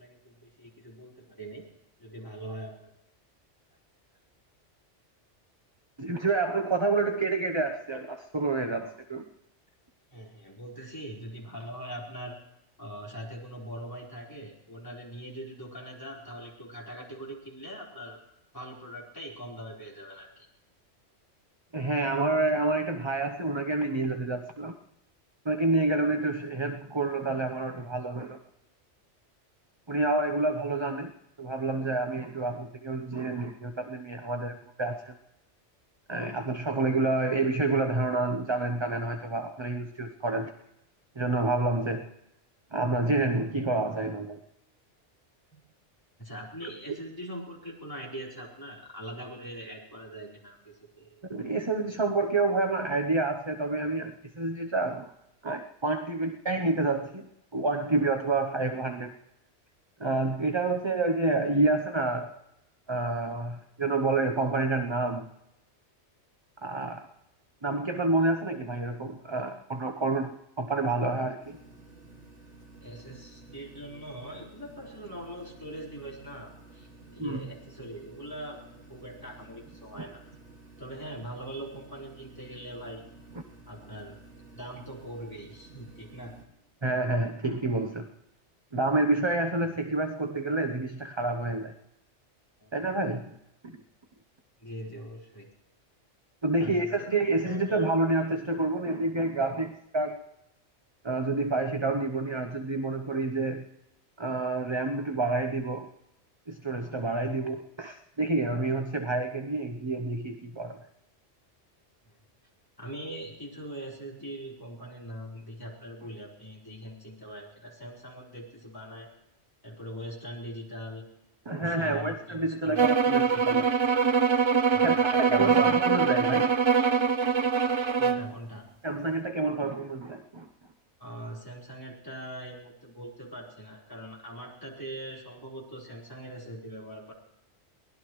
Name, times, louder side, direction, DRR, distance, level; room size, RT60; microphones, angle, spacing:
voice 1, 0.0-1.6 2.0-2.9 10.1-12.4 12.8-18.2 18.5-20.5 45.5-45.6 46.2-51.5 72.8-78.6 78.9-80.2 80.8-83.0 83.7-84.2 84.5-86.3 92.6-92.8 94.6-95.5 96.6-97.9 112.0-112.1 112.8-119.1 119.6-121.1 121.5-122.9 124.7-125.8 128.0-128.6 131.0-137.1, right 1 dB, 15° left, -3 dB, 4.7 m, -42 dB
voice 2, 6.0-9.3 21.7-24.8 25.4-28.4 29.9-31.1 31.4-35.1 36.1-40.5 41.2-42.1 42.7-44.4 51.3-55.1 55.4-59.1 60.0-62.3 62.9-65.3 66.6-67.1 67.6-71.6 77.2-77.4 80.0-80.1 86.8-88.1 88.7-91.7 92.7-93.4 93.6-93.8 96.4-100.2 101.0-103.7 104.2-105.9 106.5-110.8 121.5-123.7 124.8-126.5 128.8-130.5, right 2 dB, 25° right, 5 dB, 0.9 m, -28 dB
sound 1, 71.4-86.4, right 3 dB, 70° right, 2.6 m, -52 dB
sound 2, 122.8-128.3, right 6 dB, 40° right, 0.4 m, -23 dB
23.5 x 18.5 x 3.2 m, 0.86 s
omnidirectional pair, 1.2 m